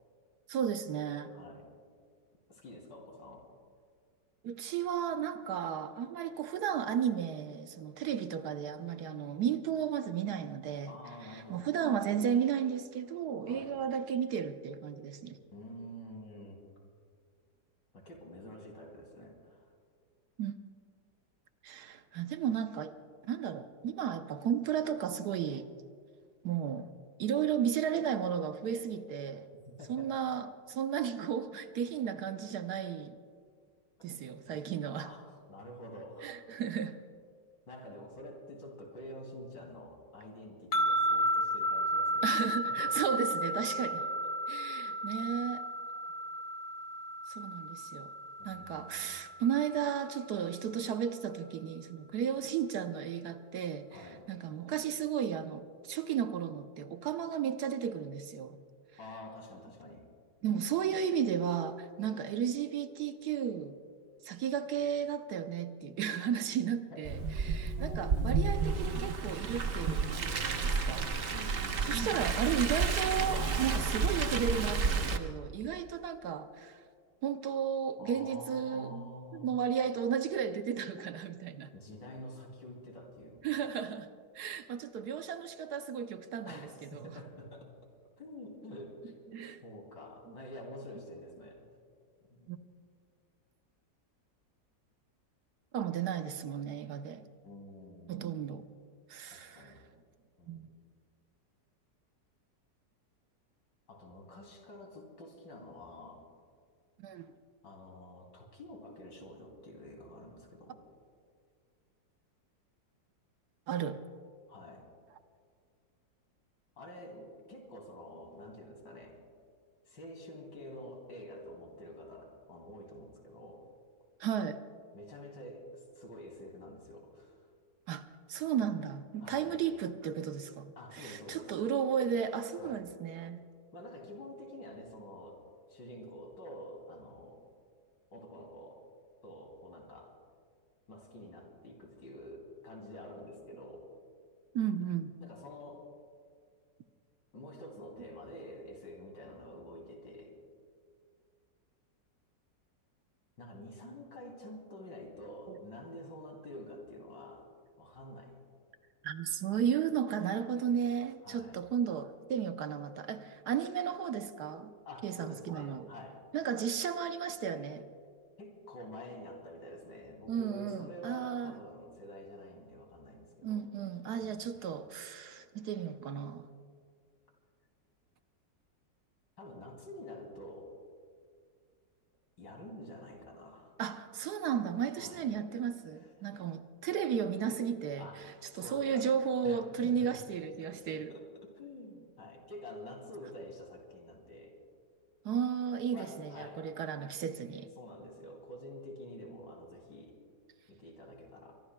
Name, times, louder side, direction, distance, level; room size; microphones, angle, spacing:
voice 1, 0.5-1.4 4.4-10.9 11.3-15.4 20.4-20.5 21.6-22.9 23.2-25.7 26.4-26.9 27.2-29.5 29.9-33.2 34.0-35.1 36.2-37.0 42.2-44.0 44.5-45.6 47.3-48.1 48.4-58.6 60.4-63.8 64.2-71.1 71.4-76.8 77.2-81.7 83.4-84.1 84.3-87.1 89.3-89.6 92.5-92.6 95.7-97.2 98.1-98.7 99.1-99.7 100.5-100.6 107.0-107.3 113.7-114.0 124.2-124.6 127.9-128.0 128.3-133.4 144.5-145.1 155.5-155.6 159.0-164.7 165.0-165.9 166.3-167.9 170.3-171.6 173.4-176.5 183.8-191.1 195.2-197.7, right 8 dB, 70° right, 1.2 m, -34 dB
voice 2, 1.3-1.7 2.5-3.5 10.9-11.7 13.4-13.8 15.5-16.6 17.9-19.7 29.8-30.1 31.5-31.6 34.5-34.6 35.0-35.2 35.5-36.4 37.7-43.0 43.3-44.8 48.4-49.2 53.9-54.2 59.0-60.0 66.9-67.0 67.9-68.4 71.3-72.2 78.0-79.5 81.7-83.4 86.5-87.7 88.2-89.1 89.6-91.6 92.3-92.6 97.4-98.4 99.3-99.8 100.4-100.7 103.9-106.3 107.6-110.9 114.5-114.8 116.8-119.2 119.9-123.6 124.9-127.4 129.2-129.6 130.8-131.5 132.6-132.8 133.7-135.4 135.7-137.4 138.1-138.8 139.2-140.1 140.9-143.9 145.2-145.9 147.3-150.3 153.4-157.5 157.8-158.3 161.2-161.6 164.9-166.2 168.4-173.6 174.1-174.5 179.4-180.7 182.4-183.7 184.9-185.4 188.0-189.1 189.4-190.3 190.6-194.5 195.9-196.7 197.8-200.1 200.7-201.5, left 1 dB, 80° left, 3.5 m, -48 dB
sound 1, 40.7-50.0, equal, 50° left, 1.0 m, -33 dB
Car, 67.0-75.2, right 4 dB, 50° right, 0.7 m, -31 dB
23.5 x 23.0 x 2.2 m
omnidirectional pair, 1.9 m